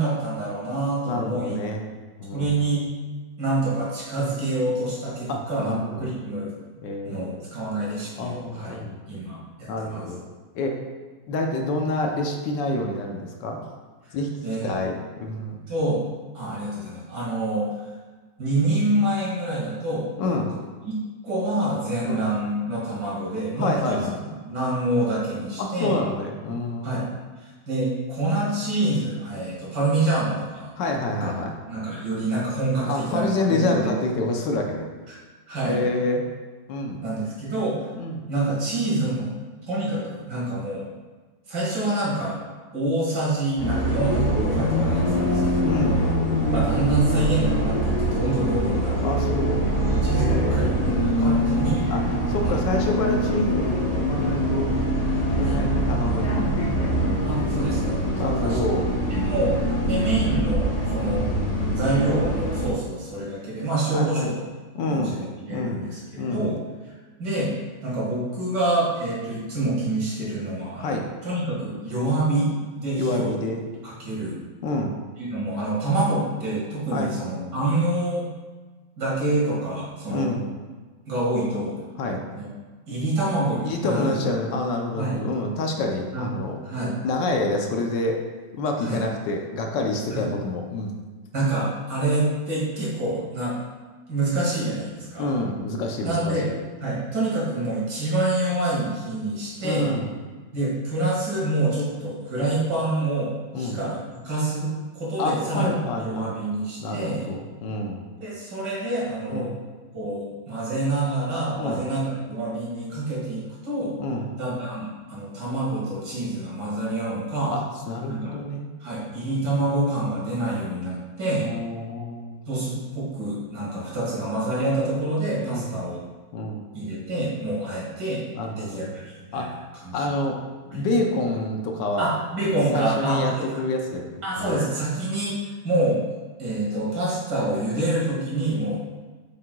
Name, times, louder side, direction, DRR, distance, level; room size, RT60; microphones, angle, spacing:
voice 1, 0.0-1.6 2.3-2.9 3.4-6.6 7.0-8.8 9.1-10.0 14.4-14.8 15.7-16.0 16.3-17.7 18.4-20.4 20.9-21.0 21.2-26.0 26.8-27.1 27.4-30.7 31.2-31.3 31.7-33.9 35.1-35.2 35.5-35.8 37.0-37.8 38.3-39.3 39.7-40.9 41.5-42.4 42.7-45.8 46.5-49.3 50.0-51.9 52.4-52.6 55.4-55.6 57.2-58.6 59.1-61.2 61.7-64.4 64.9-66.6 67.2-67.5 67.8-72.5 72.8-73.3 73.8-74.4 75.2-78.3 79.0-80.4 81.1-81.7 82.3-82.5 82.9-84.1 84.9-85.2 86.1-86.3 86.7-87.0 88.8-89.0 90.1-90.2 91.3-93.6 94.1-95.3 96.0-96.5 96.8-99.9 100.5-105.7 106.0-107.3 108.2-109.5 109.9-113.9 114.4-117.5 118.1-118.3 118.8-121.5 122.5-126.0 126.7-128.2 128.5-129.5 129.8-130.0 130.7-130.8 132.0-133.6 134.2-135.4 135.6-136.0 136.4-138.8, right 2 dB, 60° right, -6 dB, 2.5 m, -26 dB
voice 2, 1.0-1.9 2.2-2.5 5.3-6.1 6.8-7.4 8.2-9.0 9.7-10.2 10.5-10.8 11.3-13.6 14.1-14.3 14.6-15.6 20.2-20.5 22.0-22.2 23.6-24.1 25.6-26.9 30.8-31.5 32.8-34.9 35.7-36.2 36.7-37.0 37.9-38.2 45.6-46.0 49.0-49.7 50.1-54.7 55.4-57.3 58.2-58.9 61.0-61.2 63.9-64.4 64.7-65.2 65.5-65.9 66.2-66.5 70.8-71.0 73.0-73.6 74.6-74.9 76.9-77.1 80.1-80.5 82.0-82.2 83.6-86.6 87.0-88.2 88.5-91.0 95.2-96.6 99.6-100.1 103.5-103.8 105.2-106.4 106.8-108.0 109.3-109.5 111.6-111.8 114.0-114.3 117.5-118.7 119.3-119.4 121.4-122.4 125.5-125.7 126.3-126.7 128.3-128.9 129.3-129.5 129.9-130.4 130.7-132.1 132.7-134.5, left 2 dB, 75° left, 2 dB, 1.3 m, -27 dB
Bus, 43.6-62.7, equal, 25° left, 0.8 m, -24 dB
7.4 x 5.8 x 2.3 m, 1.3 s
omnidirectional pair, 2.1 m